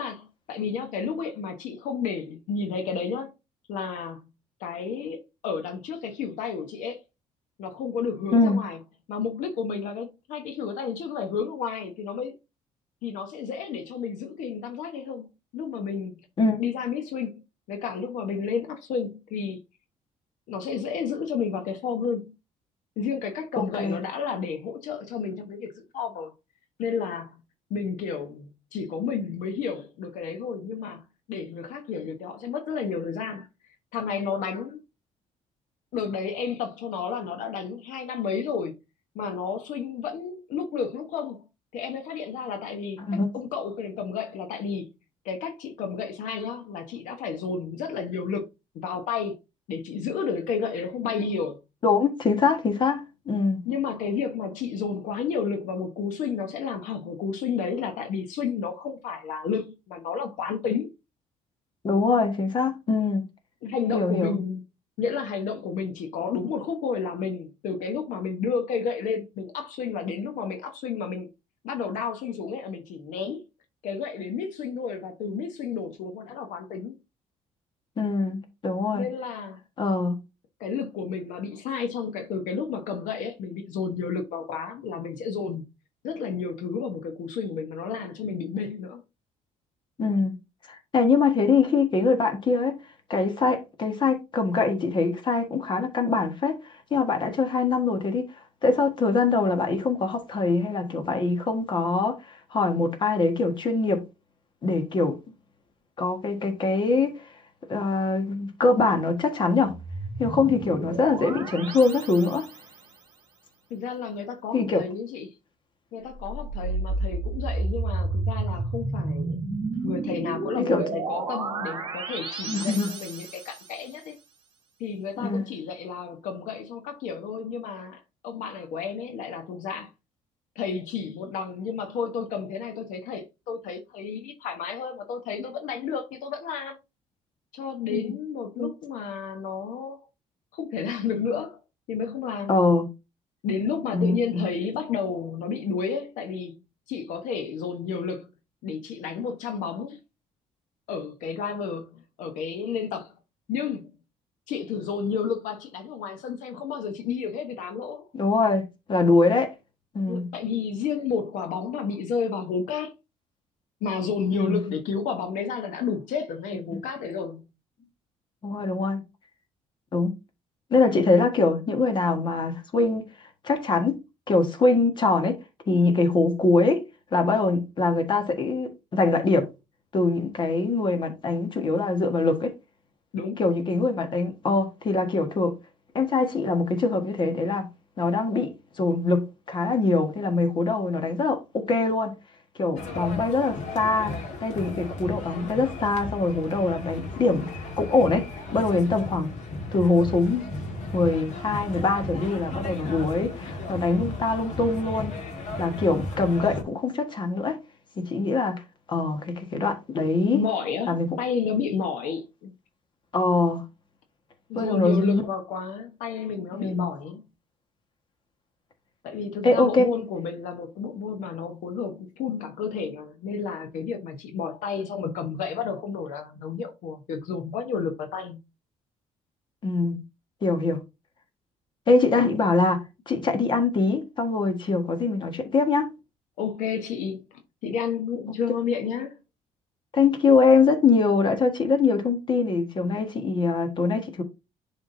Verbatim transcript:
Tại vì nhá, cái lúc ấy mà chị không để nhìn thấy cái đấy nhá, là cái ở đằng trước cái khuỷu tay của chị ấy nó không có được hướng ra Ừ. ngoài, mà mục đích của mình là cái hai cái khuỷu tay đằng trước nó phải hướng ra ngoài thì nó mới thì nó sẽ dễ để cho mình giữ cái hình tam giác hay không. Lúc mà mình Ừ. đi ra mid swing với cả lúc mà mình lên up swing thì nó sẽ dễ giữ cho mình vào cái form hơn. Riêng cái cách cầm Ok. gậy nó đã là để hỗ trợ cho mình trong cái việc giữ form rồi, nên là mình kiểu chỉ có mình mới hiểu được cái đấy thôi, nhưng mà để người khác hiểu được thì họ sẽ mất rất là nhiều thời gian. Thằng này nó đánh, đợt đấy em tập cho nó là nó đã đánh hai năm mấy rồi mà nó swing vẫn lúc được lúc không, thì em mới phát hiện ra là tại vì cách Ừ. ông cậu cái cầm gậy là tại vì cái cách chị cầm gậy sai nhá, là chị đã phải dồn rất là nhiều lực vào tay để chị giữ được cái cây gậy nó không bay đi rồi. Đúng, chính xác, chính xác. Ừ. Nhưng mà cái việc mà chị dồn quá nhiều lực vào một cú swing nó sẽ làm hỏng một cú swing đấy, là tại vì swing nó không phải là lực mà nó là quán tính. Đúng rồi, chính xác. Ừ. Hành động Hiểu của hiểu. mình, nghĩa là hành động của mình chỉ có đúng một khúc thôi, là mình từ cái lúc mà mình đưa cây gậy lên mình up swing, và đến lúc mà mình up swing mà mình bắt đầu down swing xuống ấy là mình chỉ nén cái gậy đến mid swing thôi, và từ mid swing đổ xuống nó đã là quán tính. Ừ, đúng rồi. Nên là Ờ. cái lực của mình mà bị sai trong cái từ cái lúc mà cầm gậy ấy, mình bị dồn nhiều lực vào quá là mình sẽ dồn rất là nhiều thứ vào một cái cú swing của mình, mà nó làm cho mình bị mệt nữa. Ừ. Này, nhưng mà thế thì khi cái người bạn kia ấy, cái sai cái sai cầm gậy chị thấy sai cũng khá là căn bản phết, nhưng mà bạn đã chơi hai năm rồi, thế thì tại sao thời gian đầu là bạn ấy không có học thầy, hay là kiểu bạn ấy không có hỏi một ai đấy kiểu chuyên nghiệp để kiểu có cái cái cái ờ, cơ bản nó chắc chắn nhở? Nếu không thì kiểu nó rất là dễ bị chấn thương các thứ nữa. Thực ra là người ta có Thì học kiểu thầy như chị, người ta có học thầy mà thầy cũng dạy, nhưng mà thực ra là không phải người thầy nào cũng là thì một kiểu người thầy có tâm để mà có thể chỉ dạy cho mình những cái cặn kẽ nhất ấy. Thì người ta ừ. cũng chỉ dạy là cầm gậy cho các kiểu thôi, nhưng mà ông bạn này của em ấy lại là thuộc dạng thầy chỉ một đằng, nhưng mà thôi tôi cầm thế này tôi thấy thầy tôi thấy thấy thoải mái hơn, mà tôi thấy tôi vẫn đánh được thì tôi vẫn làm, cho đến một lúc mà nó không thể làm được nữa thì mới không làm. Ờ. Đến lúc mà tự nhiên thấy bắt đầu nó bị đuối ấy, tại vì chị có thể dồn nhiều lực để chị đánh một trăm bóng ở cái driver, ở cái lên tập, nhưng chị thử dồn nhiều lực và chị đánh ở ngoài sân xem, không bao giờ chị đi được hết với tám lỗ. Đúng rồi, là đuối đấy. Ừ. Tại vì riêng một quả bóng mà bị rơi vào hố cát mà dồn nhiều lực để cứu quả bóng đấy ra là đã đủ chết ở ngay hố cát đấy rồi. Đúng rồi, đúng rồi. Đúng. Nên là chị thấy là kiểu những người nào mà swing chắc chắn, kiểu swing tròn ấy, thì những cái hố cuối ấy, là bắt đầu là người ta sẽ giành lại điểm từ những cái người mà đánh chủ yếu là dựa vào lực ấy. Đúng. Kiểu những cái người mà đánh ờ thì là kiểu thường em trai chị là một cái trường hợp như thế, đấy là nó đang bị dồn lực khá là nhiều, thế là mấy cú đầu nó đánh rất là ok luôn, kiểu bóng bay rất là xa, ngay từ những cái cú đầu bóng bay rất xa, xong rồi cú đầu là đánh điểm cũng ổn ấy, bắt đầu đến tầm khoảng từ hố xuống mười hai, mười ba trở đi là bắt đầu nó đuối, nó đánh lung ta lung tung luôn, là kiểu cầm gậy cũng không chắc chắn nữa ấy. Thì chị nghĩ là ờ cái cái cái đoạn đấy mỏi á, cũng... tay nó bị mỏi. Ờ bây giờ nhiều lực vào quá tay mình nó bị ừ. mỏi. Tại vì thực Ê, ra okay. bộ môn của mình là một bộ môn mà nó phối hợp full cả cơ thể mà, nên là cái việc mà chị mỏi tay xong rồi cầm gậy bắt đầu không nổi là dấu hiệu của việc dồn quá nhiều lực vào tay. Ừ, hiểu hiểu. Ê, chị đang định bảo là chị chạy đi ăn tí, xong rồi chiều có gì mình nói chuyện tiếp nhá. Ok chị, chị đi ăn trưa ngon miệng nhá. Thank you em rất nhiều, đã cho chị rất nhiều thông tin để chiều nay chị, uh, tối nay chị thực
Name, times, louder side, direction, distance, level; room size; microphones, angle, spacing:
voice 1, 0.0-3.3 3.7-4.3 4.6-7.0 7.6-8.8 9.1-12.4 13.0-15.3 15.5-16.2 16.6-17.3 17.7-19.6 20.5-22.3 23.0-26.3 26.8-27.4 27.7-31.0 31.3-33.5 33.9-34.8 35.9-38.8 39.1-41.4 41.7-43.0 43.3-44.9 45.2-48.5 48.7-49.4 49.7-51.6 53.6-60.9 63.6-64.6 65.0-71.3 71.6-73.4 73.8-77.0 78.9-79.6 80.6-85.6 86.0-89.0 113.7-115.3 115.9-119.4 119.8-124.1 124.8-129.9 130.5-136.8 137.5-140.0 140.5-141.6 141.9-142.5 143.4-146.6 146.9-148.3 148.6-150.0 150.9-153.1 153.5-153.9 154.5-158.1 160.1-162.9 163.8-167.5 183.1-183.4 203.4-203.5 210.3-212.5 214.5-217.2 219.0-228.4 236.4-239.2, left 6 dB, 85° left, 1.1 m, -31 dB
voice 2, 23.6-24.0 43.0-43.3 51.8-53.6 61.8-63.2 63.9-64.4 78.0-79.1 79.8-80.1 90.0-90.3 90.7-92.8 93.1-98.2 98.6-104.0 104.6-105.2 106.0-107.2 107.7-109.7 110.2-112.5 114.5-114.8 120.6-120.8 122.5-122.9 125.2-125.5 137.9-138.0 138.6-138.7 142.5-142.9 143.9-144.4 158.1-159.5 159.9-160.3 164.3-164.6 168.4-169.0 169.9-170.1 170.7-173.1 173.4-174.0 174.3-175.4 175.7-176.8 177.1-179.5 179.9-182.5 183.4-185.6 185.9-187.7 188.0-188.5 188.8-192.1 192.6-194.1 194.4-198.3 198.5-199.3 199.7-200.4 200.9-205.2 205.6-207.6 208.0-208.6 208.9-210.4 210.9-211.1 213.1-213.6 214.5-215.2 216.5-216.9 219.4-219.9 229.6-230.0 230.4-230.8 231.9-235.9 239.9-244.2, left 3 dB, 40° left, 1.5 m, -23 dB
sound 1, 109.7-112.8 116.1-123.8, right 3 dB, 35° right, 1.7 m, -31 dB
sound 2, 192.8-206.6, left 2 dB, 65° left, 1.8 m, -35 dB
10.5 x 3.6 x 2.7 m
cardioid pair, 130°, 13 cm